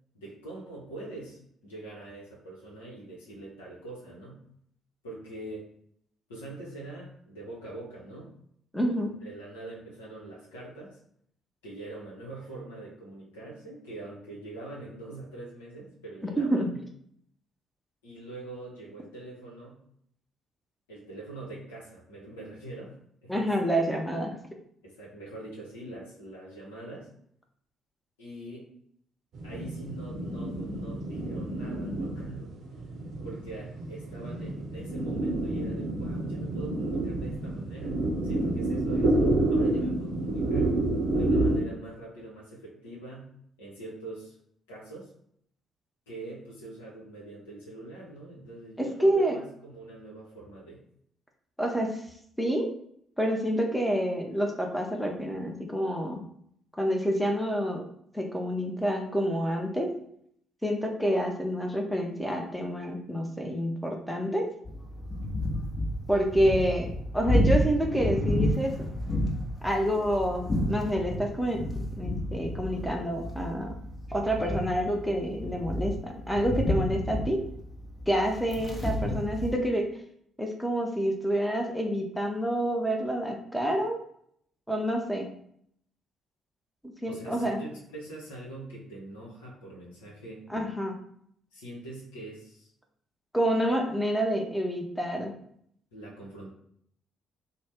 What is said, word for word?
de cómo puedes llegar a esa persona y decirle tal cosa, ¿no? Porque, pues antes era de boca a boca, ¿no? Ujú. De la nada empezaron las cartas, que ya era una nueva forma de comunicarse, que aunque llegaban en dos a tres meses, pero llegaban. Y luego llegó el teléfono, el teléfono de casa, me, me refiero. Ajá, las Este, llamadas. esa- mejor dicho así, las, las llamadas. Y ahí sí no, no, no dijeron nada, ¿no? Porque estaban en ese momento y era de, wow, ya me puedo comunicar de esta manera. Siento que es eso, es como, ahora ya me puedo comunicar de una manera más rápida, más efectiva en ciertos casos que pues se usa mediante el celular, ¿no? Entonces Es yo lo veo que, más como una nueva forma de... o sea, sí, pero siento que los papás se refieren así como cuando dices ya no se comunica como antes, siento que hacen más referencia a temas, no sé, importantes, porque, o sea, yo siento que si dices algo, no sé, le estás comu- este, comunicando a otra persona algo que le molesta, algo que te molesta a ti, que hace esa persona, siento que le- es como si estuvieras evitando verlo a la cara, o no sé, O sien- sea, o si tú sea, expresas algo que te enoja por mensaje, ajá, sientes que es como una manera de evitar, la confrontación.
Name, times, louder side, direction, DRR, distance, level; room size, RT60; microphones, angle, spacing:
voice 1, 0.1-4.4 5.0-5.7 6.3-8.3 9.1-11.0 11.6-16.8 18.0-19.8 20.9-23.0 23.2-23.9 24.8-27.1 28.2-28.7 29.4-32.8 33.2-40.8 41.1-44.4 44.7-45.1 46.1-50.8 87.0-90.5 91.5-92.7 95.9-96.5, right 2 dB, 80° left, -3 dB, 0.8 m, -43 dB
voice 2, 8.7-9.1 16.4-16.7 23.3-24.3 48.8-49.3 51.6-52.0 52.4-52.7 53.2-56.2 56.8-57.8 58.1-59.9 60.6-64.5 66.1-68.7 69.6-71.6 72.0-73.7 74.1-77.4 78.1-79.9 80.4-84.0 84.7-85.3 86.8-87.6 90.5-91.0 93.3-95.3, equal, ahead, 2 dB, 0.7 m, -28 dB
sound 1, 29.4-41.6, right 2 dB, 60° right, 0.6 m, -29 dB
sound 2, 64.6-79.5, equal, 30° left, 0.8 m, -31 dB
2.6 x 2.1 x 3.3 m, 0.68 s
figure-of-eight pair, 45°, 0 cm